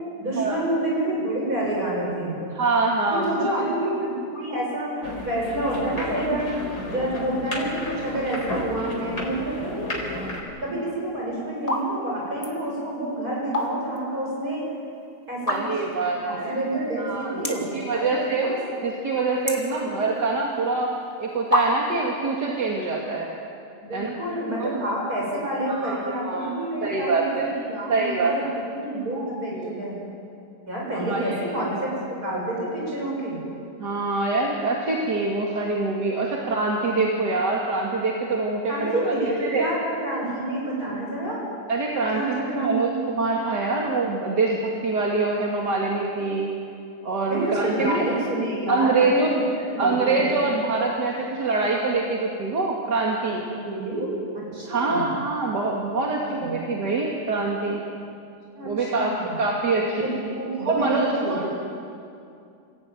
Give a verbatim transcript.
दुश्मन देखिए ना बड़े प्यारे गाने थे। हाँ, तो हाँ, सोचो मुझे आपके ऊपर कोई ऐसा फैसला होता है ना, कई बार जज होता है कि कुछ अगर ऐसा हुआ है, कभी किसी को पनिशमेंट मिली तो वाक़ई में उसको वो घर दिखाओ जहाँ पे उसने ऐसा सही बात है। एक्सीडेंटल डेथ हाँ, नहीं होगी, जिसकी वजह से बस जिसकी वजह से ना घर का ना पूरा एक होता है ना कि फ्यूचर चेंज हो जाता है, है ना? बिल्कुल तो मतलब आप पैसे वाले हो हाँ, करके आपको हाँ, बिल्कुल नहीं सही पता बात है, कि गाँव सही में बात है। कितने लोग अफेक्टेड हैं। यार पहले हाँ, कैसे ये कॉन्सेप्ट्स निकालते थे पिक्चरों के। हाँ यार अच्छी थी वो सारी मूवी। अच्छा क्रांति देखो यार, क्रांति देख के तो रोंगटे खड़े क्रांति हो जाते हैं में मेरे। क्या था क्रांति में बताना जरा, अरे क्या क्रांति था में तो क्रांति मनोज में? कुमार था यार, वो देशभक्ति वाली और हेमा मालिनी थी। और मैंने उसके क्रांति में गाने सुने यार, अंग्रेजों अरे अंग्रेज और भारत में ऐसे कुछ लड़ाई को लेके जो थी वो क्रांति। रियली? अच्छा। हाँ हाँ, बहुत बहुत अच्छी मूवी थी भाई क्रांति। अच्छा वो भी अच्छा। काफी काफी अच्छी थी। चलिए, मूवी तो और मैंने मनोज नहीं कुमार देखी।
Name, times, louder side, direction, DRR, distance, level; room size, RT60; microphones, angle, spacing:
voice 1, 0.2-2.4 3.1-9.9 10.6-14.6 15.3-15.7 16.0-18.6 19.7-20.2 23.8-30.0 30.7-31.9 32.2-33.4 37.1-37.2 38.7-41.4 42.1-42.9 47.3-50.3 53.6-55.1 55.9-56.6 58.5-59.4 59.9-61.5, right 1 dB, 60° right, -4 dB, 8.4 m, -28 dB
voice 2, 2.6-3.5 15.5-16.6 17.0-17.3 17.7-18.5 18.8-20.9 21.2-23.4 23.9-24.1 24.6-24.7 25.7-26.5 26.8-27.5 27.9-28.5 29.5-29.7 30.9-31.2 33.8-39.1 39.4-39.7 41.7-46.5 47.0-48.0 48.7-49.3 49.8-53.4 54.6-57.8 58.6-60.0 60.6-61.5, right 3 dB, 85° right, -2 dB, 2.8 m, -25 dB
sound 1, 5.0-10.4, left 1 dB, 70° left, 4.9 m, -33 dB
sound 2, 10.8-11.1 11.6-11.9 12.2-12.6 13.3-14.0 14.4-14.5 15.4-15.9 16.5-16.6 16.8-16.9 17.4-17.8 18.1-18.6 18.9-20.3 21.0-21.1 21.5-22.1, equal, 20° left, 2.5 m, -26 dB
29.5 x 16.0 x 9.2 m, 2.5 s
omnidirectional pair, 1.8 m